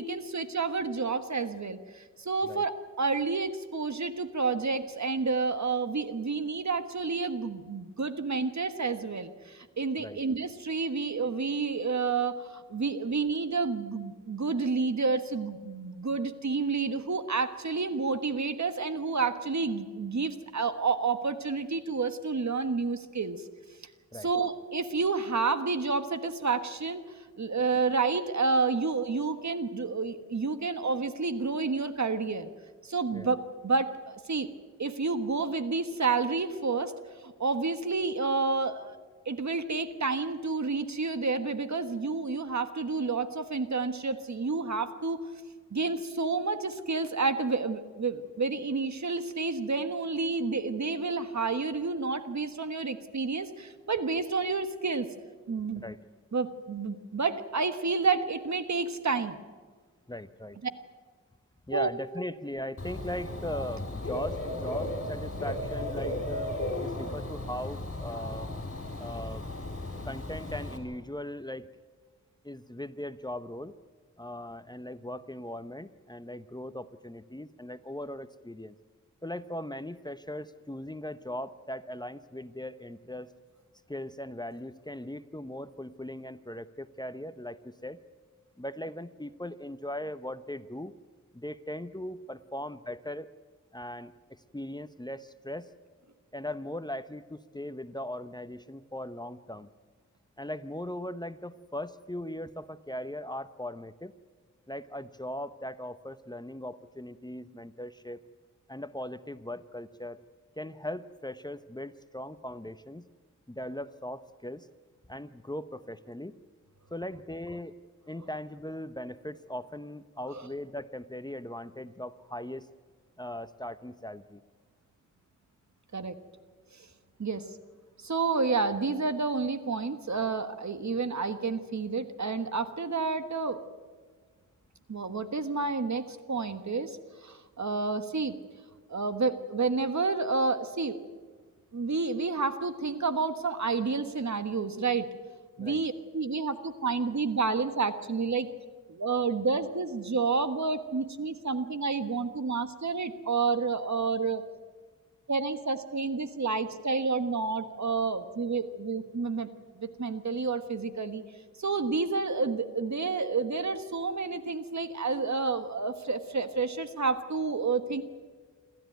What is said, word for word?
we can switch our jobs as well. So for Right. early exposure to projects, and uh, uh, we we need actually a g- good mentors as well in the Right. industry. We we uh, we we need a g- good leaders, g- good team lead who actually motivate us and who actually g- gives a, a- opportunity to us to learn new skills. Right. So if you have the job satisfaction, uh, right, uh, you you can do, you can obviously grow in your career. So but, Hmm. but see, if you go with the salary first, obviously uh, it will take time to reach you there, be- because you you have to do lots of internships, you have to gain so much skills at a ve- ve- very initial stage. Then only they, they will hire you, not based on your experience but based on your skills. Right. but, but I feel that it may takes time. Right. Right. Yeah, definitely. I think like uh, job job satisfaction like uh, is referred to how uh, uh, content and individual like is with their job role uh, and like work environment and like growth opportunities and like overall experience. So like for many freshers, choosing a job that aligns with their interest, skills and values can lead to more fulfilling and productive career, like you said. But like when people enjoy what they do, they tend to perform better and experience less stress and are more likely to stay with the organization for long term. And like moreover, like the first few years of a career are formative. Like a job that offers learning opportunities, mentorship and a positive work culture can help freshers build strong foundations, develop soft skills and grow professionally. So like the intangible benefits often outweigh the temporary advantage of highest uh, starting salary. Correct. Yes. So yeah, these are the only points. Uh, I- even I can feel it. And after that, uh, wha- what is my next point is, uh, see, uh, whe- whenever uh, see, we we have to think about some ideal scenarios, right? We Right. we have to find the balance actually. Like, uh, does this job uh, teach me something I want to master it, or or can I sustain this lifestyle or not, uh, with, with, with mentally or physically? So these are uh, th- there. There are so many things like, uh, uh, fre- fre- freshers have to uh, think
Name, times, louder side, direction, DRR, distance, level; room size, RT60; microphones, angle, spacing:
voice 1, 0.0-2.7 3.0-23.5 24.2-27.0 27.4-32.5 32.8-33.4 33.6-34.5 34.8-36.9 37.2-38.9 39.2-45.2 45.7-55.1 55.5-55.8 56.3-59.4 61.7-61.9 120.3-120.4 125.9-126.2 127.2-127.4 128.0-133.6 134.9-138.4 138.9-141.0 141.7-145.1 145.6-148.5 148.9-154.4 155.3-159.5 159.8-161.2 161.6-168.0, right 4 dB, 60° right, 10 dB, 1.4 m, -30 dB
voice 2, 60.1-60.6 61.7-68.5 69.0-69.4 70.0-71.7 72.4-73.7 74.2-78.8 79.2-83.3 83.9-88.0 88.6-90.9 91.3-93.3 93.7-95.7 96.3-99.7 100.4-104.1 104.7-108.2 108.7-110.2 110.6-113.1 113.5-114.7 115.1-116.3 116.9-117.7 118.1-122.7 123.2-124.4 145.6-145.8, left 1 dB, 15° left, 12 dB, 0.8 m, -39 dB
Dog / Bird, 62.8-70.8, left 1 dB, 45° left, 4.5 m, -35 dB
27.5 x 13.0 x 9.3 m, 1.5 s
wide cardioid pair, 65°, 31 cm